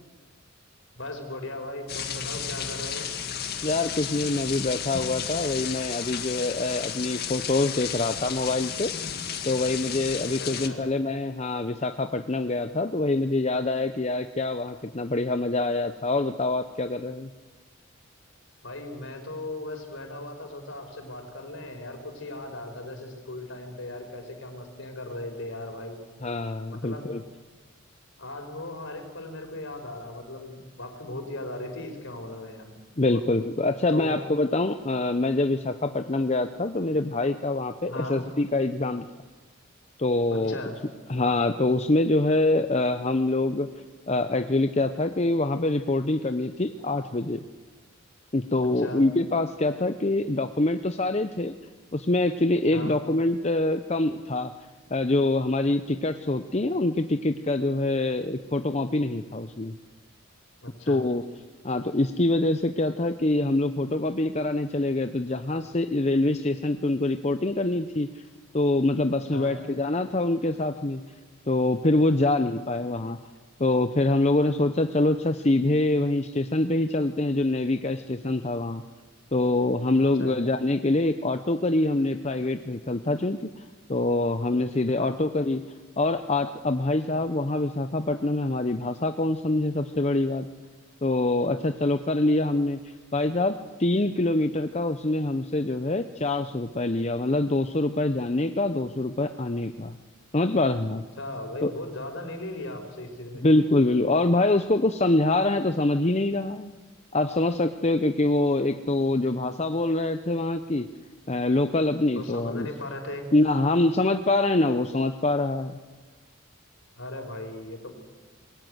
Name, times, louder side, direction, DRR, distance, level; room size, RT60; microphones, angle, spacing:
voice 1, 0.9-3.1 10.4-10.9 18.6-26.0 26.7-27.1 28.2-33.2 33.9-34.1 37.9-38.2 40.3-40.8 48.8-49.0 52.7-53.0 60.6-61.0 69.3-69.6 72.1-72.4 80.2-80.4 84.9-85.1 101.2-103.4 112.2-113.3 117.0-117.9, left 1 dB, 65° left, 5 dB, 5.3 m, -37 dB
sound 1, 1.9-10.7, left 8 dB, 50° left, 1.9 m, -33 dB
voice 2, 3.6-8.9 9.4-17.3 26.2-27.2 33.0-39.0 40.0-40.6 41.1-43.7 44.1-47.4 48.3-51.5 51.9-54.6 54.9-59.7 60.9-61.2 61.6-68.1 68.5-71.0 71.5-73.2 73.6-78.8 79.3-83.6 83.9-85.6 86.0-90.5 91.0-92.8 93.1-99.9 100.3-101.0 101.6-101.7 103.4-106.7 107.1-110.9 111.3-112.7 113.3-115.7, left 2 dB, 30° left, 8 dB, 0.8 m, -25 dB
27.5 x 22.0 x 8.0 m, 1.4 s
head